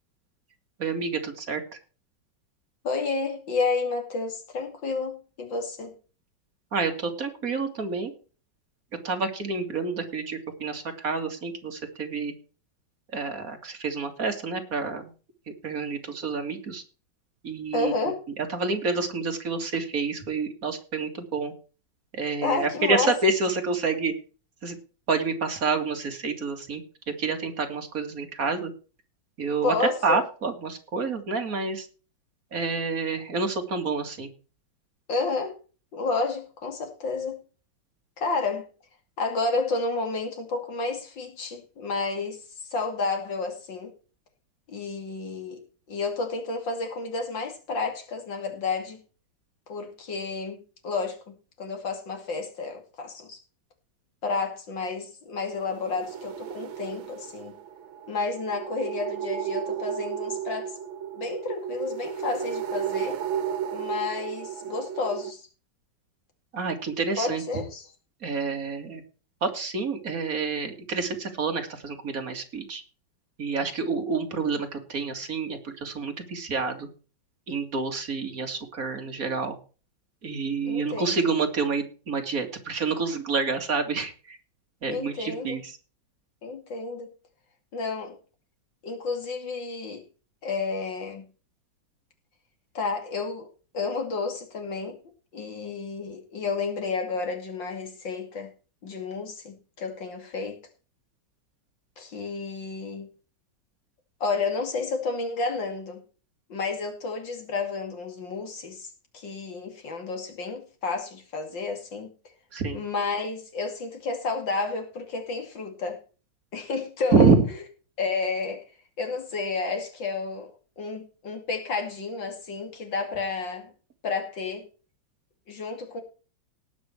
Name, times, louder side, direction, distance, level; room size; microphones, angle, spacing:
voice 1, 0.8-1.8 6.7-8.1 9.0-12.3 13.1-15.1 15.6-16.8 17.4-17.9 18.4-21.5 22.1-24.1 24.6-24.8 25.1-26.8 27.2-28.7 29.4-31.9 32.5-34.3 66.5-67.6 68.2-69.0 69.4-72.8 73.4-76.9 77.5-79.6 80.2-84.4 84.8-85.8 112.5-112.8 117.1-117.4, right 4 dB, 45° right, 2.6 m, -28 dB
voice 2, 2.8-5.9 17.7-18.2 22.4-23.2 29.6-30.2 35.1-35.6 35.9-37.4 38.2-38.7 39.2-43.9 44.7-45.6 45.9-49.0 49.7-53.4 54.2-57.6 58.1-60.8 61.1-63.2 63.7-65.5 67.2-67.9 80.6-81.2 84.9-85.6 86.4-87.1 87.7-88.2 88.8-90.0 90.4-91.3 92.7-93.5 93.7-95.0 95.3-98.5 98.8-100.6 102.0-103.1 104.2-106.0 106.5-112.1 112.7-116.0 116.5-117.4 118.0-118.6 119.0-120.5 120.8-123.7 124.0-124.7 125.5-126.0, left 4 dB, 65° left, 3.2 m, -31 dB
sound 1, 55.4-65.3, right 9 dB, 80° right, 1.9 m, -34 dB
18.5 x 6.3 x 4.5 m
omnidirectional pair, 2.2 m